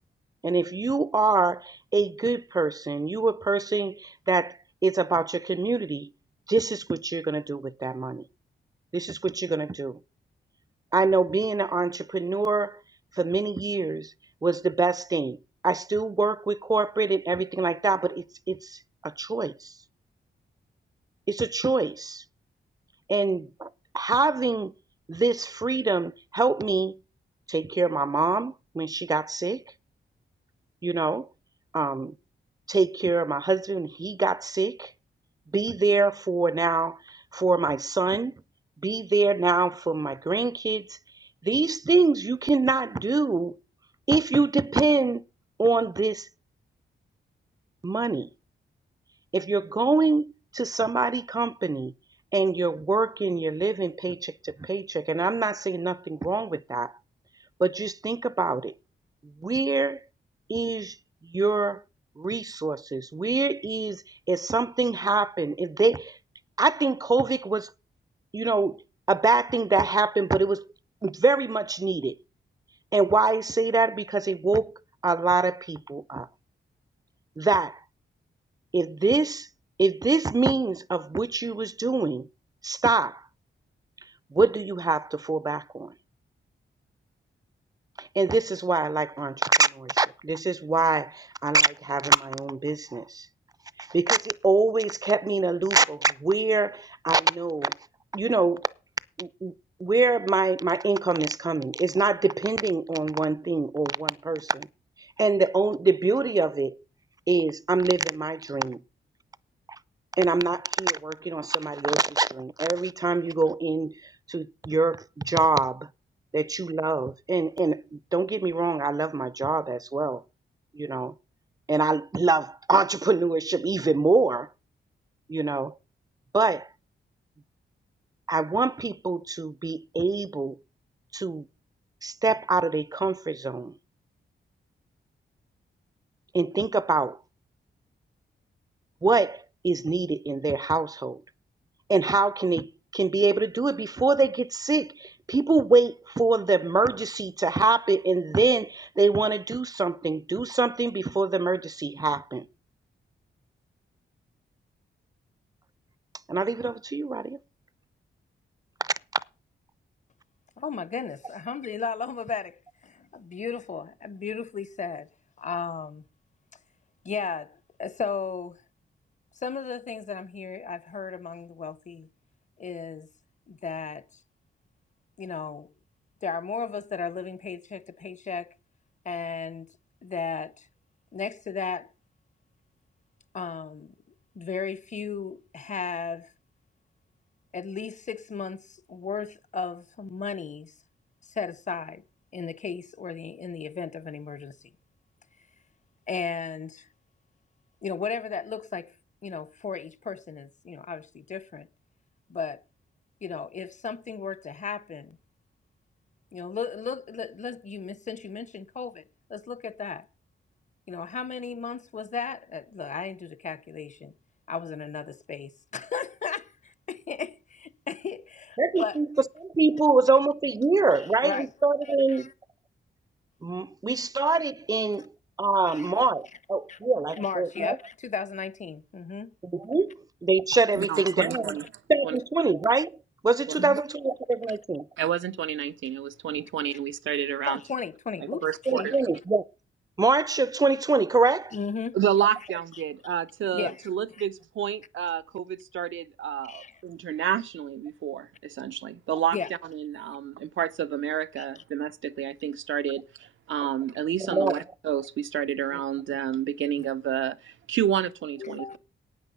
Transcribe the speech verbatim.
And if you are a good person, you a person that is about your community, this is what you're going to do with that money. This is what you're going to do. I know being an entrepreneur for many years was the best thing. I still work with corporate and everything like that, but it's it's a choice. It's a choice. And having this freedom helped me take care of my mom when she got sick, you know, um, take care of my husband when he got sick, be there for now for my son, be there now for my grandkids. These things you cannot do if you depend on this money. If you're going to somebody's company and you're working, you're living paycheck to paycheck, and I'm not saying nothing wrong with that, but just think about it. Where is your resources? Where is, if something happened, if they, I think COVID was, you know, a bad thing that happened, but it was very much needed. And why I say that? Because it woke a lot of people up. That if this, if this means of what you was doing, stop. What do you have to fall back on? And this is why I like entrepreneurship. This is why I like having my own business. Because it always kept me in a loop of where I know, you know, where my, my income is coming. It's not depending on one thing or one person. And the own, the beauty of it is I'm living my dream. And I'm not here working on somebody else's dream. Every time you go into your job that you love, and, and don't get me wrong, I love my job as well, you know, and I love entrepreneurship even more, you know, but I want people to be able to step out of their comfort zone and think about what is needed in their household and how can they can be able to do it before they get sick. People wait for the emergency to happen and then they want to do something. Do something before the emergency happens. And I'll leave it over to you, Radia. Oh my goodness. Alhamdulillah, Allahumma barik. Beautiful. Beautifully said. Um, yeah. So some of the things that I'm here, I've heard among the wealthy is that, you know, there are more of us that are living paycheck to paycheck, and that next to that, um, very few have at least six months worth of monies set aside in the case or the in the event of an emergency. And, you know, whatever that looks like, you know, for each person is, you know, obviously different. But, you know, if something were to happen, you know, look, look, let, let you, since you mentioned COVID, let's look at that. You know, how many months was that? Uh, look, I didn't do the calculation. I was in another space. But, for some people, it was almost a year, right? right. We started in, we started in um, March. Oh, yeah, like March, yep, twenty nineteen. Mm-hmm. Mm-hmm. They shut everything no, down. twenty twenty, right? Was it twenty twenty or twenty nineteen? It wasn't twenty nineteen. It was twenty twenty, and we started around oh, twenty twenty. Like first quarter. Yeah. March of twenty twenty, correct? Mm-hmm. The lockdown did. Uh, to yeah. to Lithvic's point, uh, COVID started uh, internationally before, essentially. The lockdown yeah. in um, in parts of America, domestically, I think started, um, at least on the West Coast, we started around um, beginning of uh, Q one of twenty twenty.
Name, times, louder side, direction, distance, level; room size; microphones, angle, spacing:
voice 1, 0.4-6.1 6.5-8.2 8.9-10.0 10.9-12.8 13.2-14.1 14.4-15.4 15.6-19.7 21.3-22.2 23.1-23.7 23.9-24.7 25.1-26.9 27.5-29.6 30.8-31.3 31.7-32.1 32.7-34.9 35.5-38.3 38.8-41.0 41.4-43.5 44.1-45.2 45.6-46.3 47.8-48.3 49.3-51.9 52.3-56.9 57.6-58.7 59.4-60.0 60.5-61.0 61.2-61.8 62.2-66.2 66.6-67.7 68.3-68.8 69.1-70.7 71.0-72.2 72.9-74.7 75.0-76.3 77.4-77.8 78.7-79.5 79.8-82.3 82.6-83.2 84.3-85.9 88.0-93.3 93.8-97.8 98.1-98.7 99.2-99.5 99.8-104.7 105.2-106.8 107.3-108.8 110.2-115.9 116.3-120.2 120.7-121.1 121.7-124.5 125.3-125.7 126.3-126.7 128.3-130.5 131.1-131.4 132.0-133.7 136.3-137.2 139.0-141.2 141.9-152.5 156.3-157.4 218.6-219.1 219.4-222.3 223.4-225.1 225.4-227.8 229.4-229.9 230.2-231.6 231.9-233.0 233.2-234.9 238.7-239.4 240.0-241.5 254.2-254.5, right 3 dB, 20° right, 0.4 m, -25 dB
voice 2, 160.6-165.1 165.4-166.0 167.0-168.6 169.4-172.1 172.6-173.1 173.5-174.0 175.2-175.7 176.2-178.5 179.0-179.7 180.0-180.7 181.1-181.9 183.3-183.9 184.4-186.3 187.5-190.7 191.4-192.0 192.3-194.6 196.1-196.9 197.8-198.9 199.2-201.7 202.3-202.6 203.2-205.2 206.3-209.0 209.3-210.1 210.9-214.1 214.5-219.0 221.2-221.5 222.1-222.3 225.7-225.9 226.7-226.8 227.2-229.3 233.6-233.8 237.5-238.9 241.5-242.0 243.5-243.8 244.2-244.3 246.5-246.7 249.3-249.5 251.4-251.5 258.4-258.8, left 6 dB, 40° left, 0.7 m, -34 dB
voice 3, 230.7-231.6 232.0-232.2 233.6-233.7 235.0-237.6 238.4-238.9 241.9-249.4 249.7-253.0 253.5-258.8, right 10 dB, 85° right, 0.6 m, -29 dB
9.5 x 9.0 x 5.5 m
cardioid pair, 100°, 19 cm